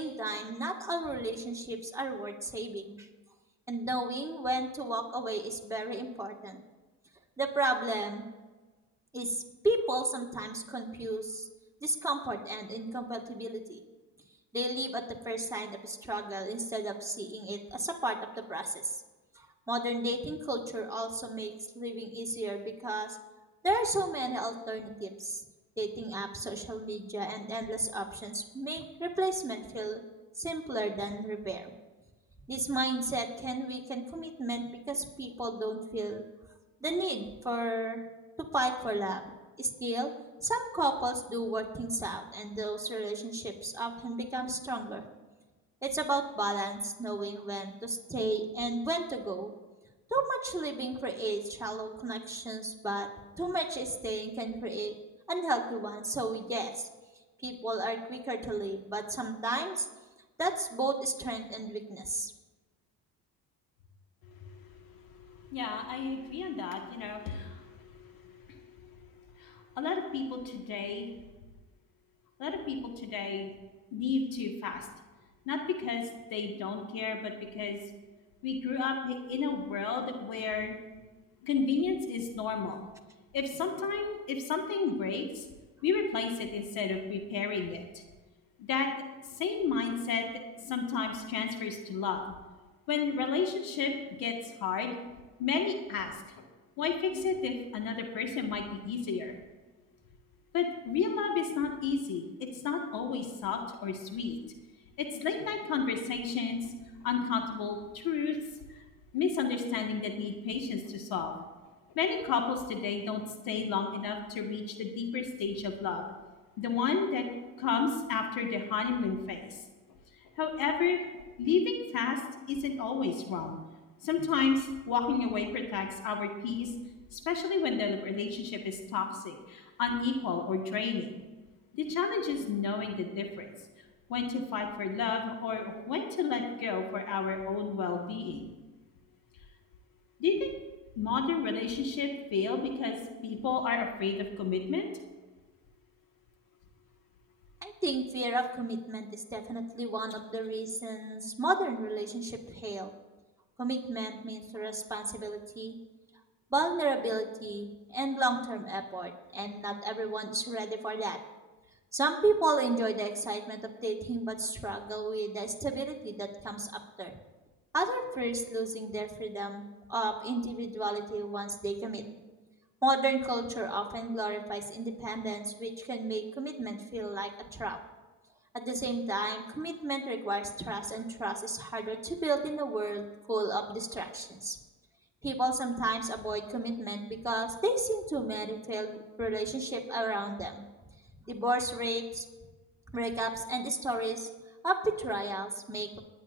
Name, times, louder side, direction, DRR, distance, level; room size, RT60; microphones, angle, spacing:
voice 1, 0.0-3.1 3.7-6.6 7.4-8.3 9.1-11.5 11.8-13.8 14.5-19.0 19.4-23.2 23.6-25.4 25.8-30.0 30.4-31.7 32.5-36.2 36.8-38.0 38.4-39.2 39.6-40.1 40.4-45.0 45.8-49.5 50.1-53.1 53.4-54.9 55.3-56.9 57.4-59.9 60.4-62.3 147.6-152.9 153.6-155.8 156.5-161.2 161.9-167.1 167.7-172.0 172.8-177.8 178.5-184.6 185.2-190.7 191.2-192.2 192.9-194.3 194.6-196.0, right 2 dB, 10° right, 0 dB, 1.8 m, -33 dB
voice 2, 65.2-68.9 69.4-71.1 72.4-73.5 73.9-74.9 75.5-77.8 78.4-80.8 81.4-82.8 83.3-85.5 85.8-88.0 88.6-88.9 89.3-90.3 90.6-92.2 92.9-95.0 95.4-96.1 96.8-99.4 100.5-104.5 105.0-106.7 107.0-108.4 108.7-108.8 109.1-111.3 111.9-116.1 116.6-117.3 117.6-119.6 120.2-121.0 121.4-123.6 124.0-126.7 127.1-131.2 131.7-133.5 134.1-138.5 140.2-140.5 141.0-144.9, left 5 dB, 70° left, 4 dB, 1.7 m, -32 dB
21.5 x 10.0 x 2.6 m, 1.2 s
supercardioid pair, 75°, 36 cm